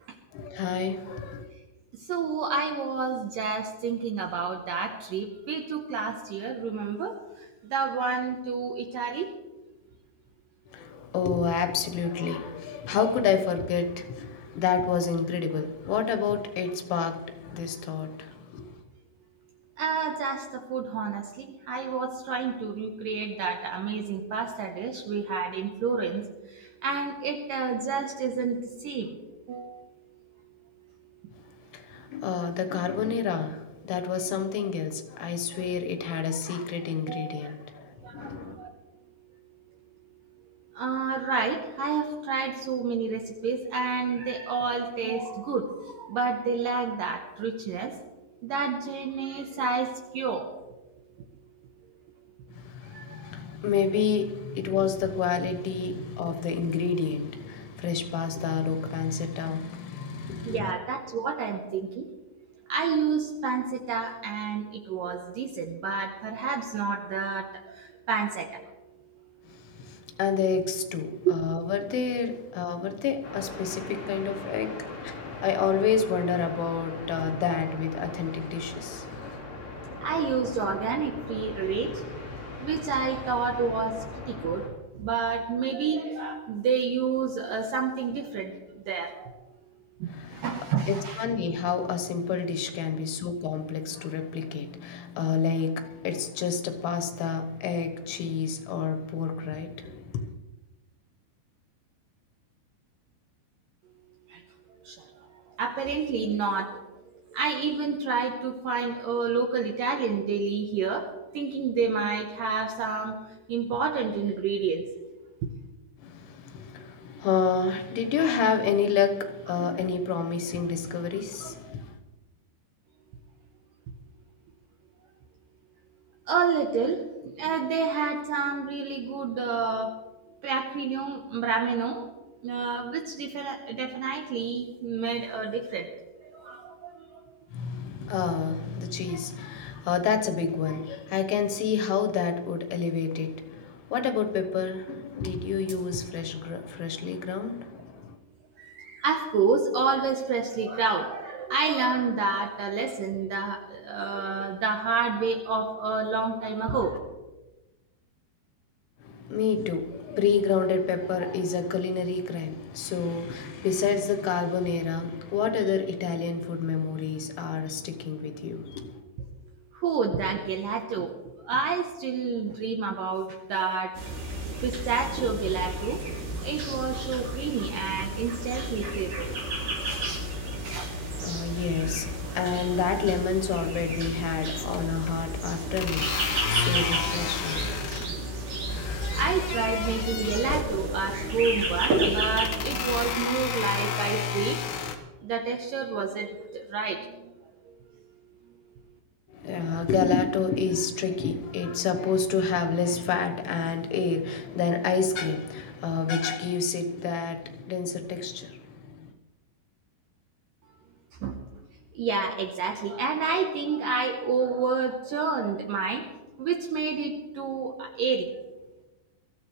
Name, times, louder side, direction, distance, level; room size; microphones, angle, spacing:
voice 1, 0.3-1.5 10.7-18.7 31.7-38.6 52.5-60.7 69.5-79.4 90.1-90.5 90.9-100.3 116.0-121.9 137.5-148.2 159.0-169.0 181.2-189.2 199.3-209.1, left 6 dB, 85° left, 3.7 m, -29 dB
voice 2, 2.0-9.3 19.8-26.2 26.5-29.1 29.5-29.9 37.1-37.5 38.0-38.7 40.7-47.9 48.4-50.5 52.9-53.3 60.4-62.1 62.7-68.6 71.2-71.4 79.9-84.0 84.3-84.6 84.9-89.3 90.0-91.2 104.3-104.4 104.8-105.1 105.6-106.8 107.3-111.1 111.3-114.8 121.4-121.5 126.3-130.0 130.4-132.1 132.4-135.9 136.2-137.2 137.7-137.9 148.6-157.0 169.7-171.1 171.4-174.0 174.6-176.0 176.4-179.3 179.8-181.0 189.2-194.6 195.2-197.3 197.7-197.8 210.7-210.8 211.2-211.4 212.0-216.0 216.4-218.3, right 5 dB, 80° right, 1.9 m, -29 dB
sound 1, 73.2-84.7, left 3 dB, 50° left, 4.9 m, -40 dB
sound 2, 173.9-193.1, right 1 dB, 50° right, 5.0 m, -32 dB
sound 3, 183.8-184.2 184.5-185.1 185.8-188.1 188.7-190.7 191.4-191.8 192.4-195.0, left 7 dB, 70° left, 3.3 m, -32 dB
22.5 x 14.5 x 3.2 m
omnidirectional pair, 5.4 m